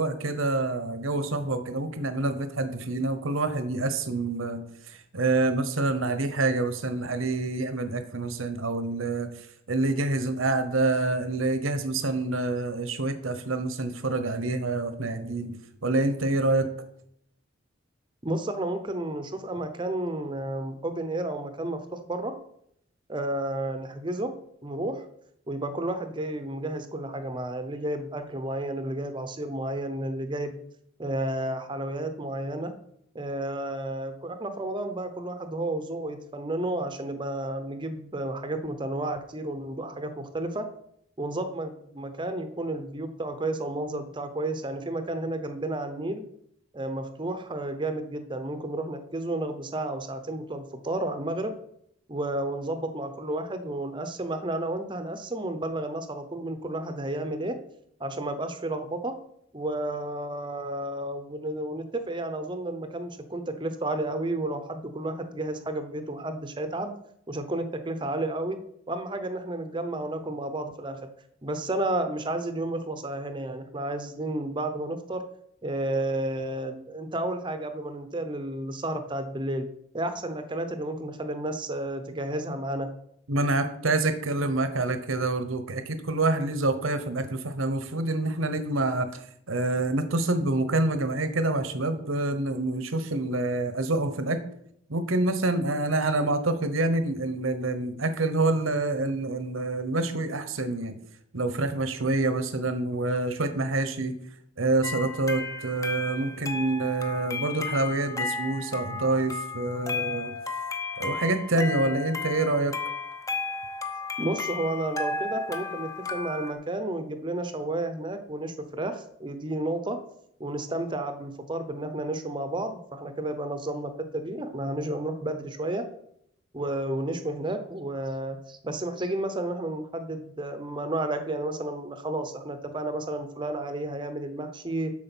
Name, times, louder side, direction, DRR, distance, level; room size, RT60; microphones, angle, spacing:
voice 1, 0.0-4.6 4.9-9.3 9.7-16.7 83.3-89.1 89.5-94.4 94.9-101.0 101.3-104.1 104.6-110.3 111.0-112.7, right 2 dB, 80° right, 9 dB, 1.0 m, -27 dB
voice 2, 18.2-22.3 23.1-24.3 24.6-25.1 25.5-30.6 31.0-32.7 33.1-40.7 41.2-46.2 46.7-51.5 52.1-57.6 58.0-59.1 59.5-66.9 67.3-68.6 68.9-71.0 71.4-75.2 75.6-79.7 79.9-82.9 114.2-120.0 120.4-125.8 126.5-134.9, right 1 dB, 25° right, 8 dB, 0.8 m, -32 dB
sound 1, 104.8-116.5, left 4 dB, 15° left, 0.7 m, -34 dB
8.0 x 6.2 x 6.1 m, 0.72 s
head